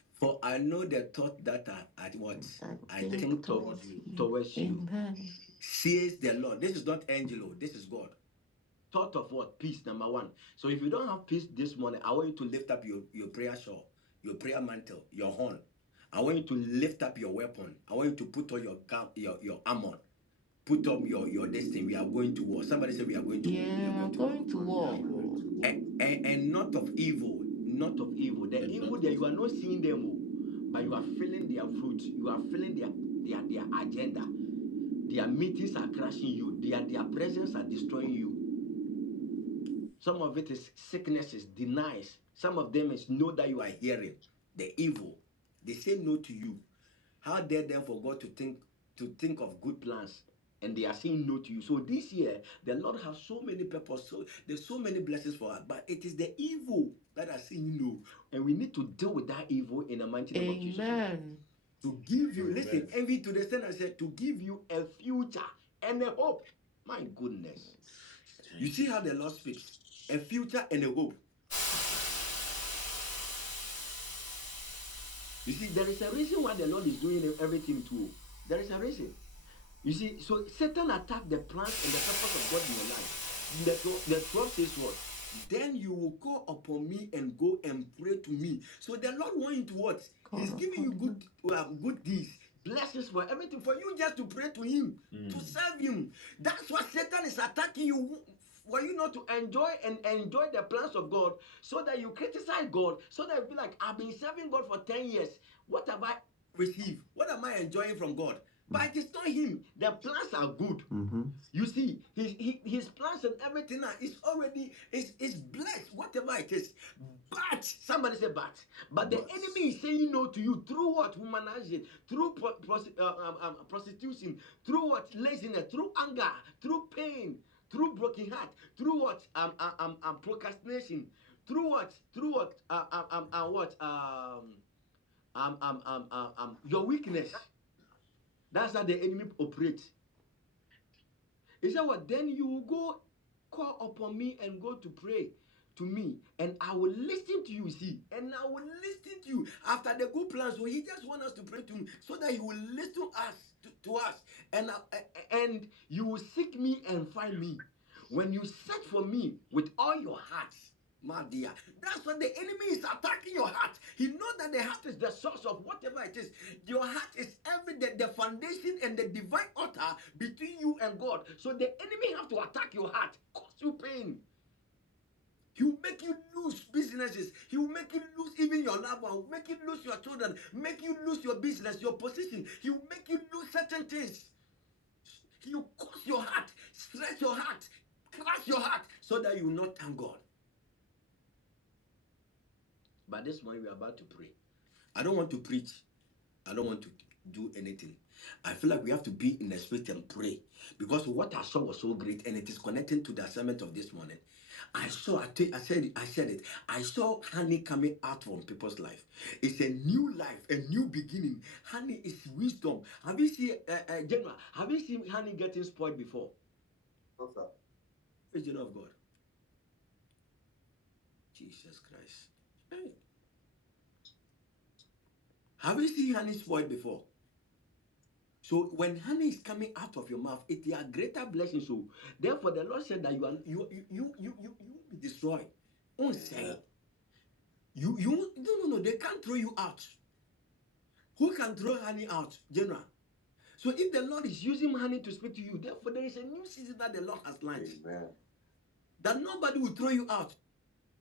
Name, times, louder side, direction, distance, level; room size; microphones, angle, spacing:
voice 1, 0.2-2.6 2.9-3.6 4.2-4.8 5.6-8.1 8.9-13.8 14.2-15.6 16.1-20.0 20.7-24.3 25.6-25.7 26.0-30.2 30.7-32.9 33.2-34.3 35.1-38.4 40.0-44.1 44.5-45.1 45.6-46.6 47.2-48.6 49.0-50.2 50.6-61.1 61.8-65.5 65.8-66.4 66.9-67.7 68.3-69.8 70.1-71.2 75.5-78.1 78.5-79.1 79.5-79.6 79.8-85.0 85.3-90.1 90.4-91.1 91.4-92.4 92.6-95.0 95.3-98.2 98.7-106.2 106.5-108.4 108.7-110.8 111.5-127.4 127.7-131.1 131.5-134.6 135.3-137.4 138.5-139.9 141.6-143.0 143.5-145.3 145.8-153.4 153.8-157.6 157.9-160.7 161.0-174.2 175.6-184.3 185.1-187.6 188.1-190.2 193.1-194.3 194.9-195.8 196.5-196.9 197.2-216.3 218.3-218.9 221.4-222.2 222.7-222.9 225.6-227.0 228.4-235.5 236.0-236.5 237.7-239.9 241.2-242.8 243.6-247.6 249.0-250.3, left 3 dB, 85° left, 0.6 m, -35 dB
voice 2, 2.3-3.2 3.5-3.7 4.1-4.2 4.6-5.6 23.4-25.3 60.3-61.4 67.8-68.0 90.3-91.2 108.7-108.8 110.9-111.3 157.3-157.4, left 1 dB, 5° left, 0.6 m, -37 dB
voice 3, 3.1-4.0 24.8-25.8 28.6-28.9 30.8-31.0 62.4-62.9 67.9-68.8 69.9-70.2 71.7-72.0 95.1-95.6 119.0-119.5 137.9-138.0 217.2-217.5 224.0-224.1 236.1-236.6 247.5-248.1, left 2 dB, 65° left, 0.9 m, -43 dB
sound 1, 20.7-39.9, right 5 dB, 85° right, 0.4 m, -36 dB
Hiss, 71.5-85.4, left 2 dB, 40° left, 1.7 m, -39 dB
5.0 x 2.1 x 3.5 m
head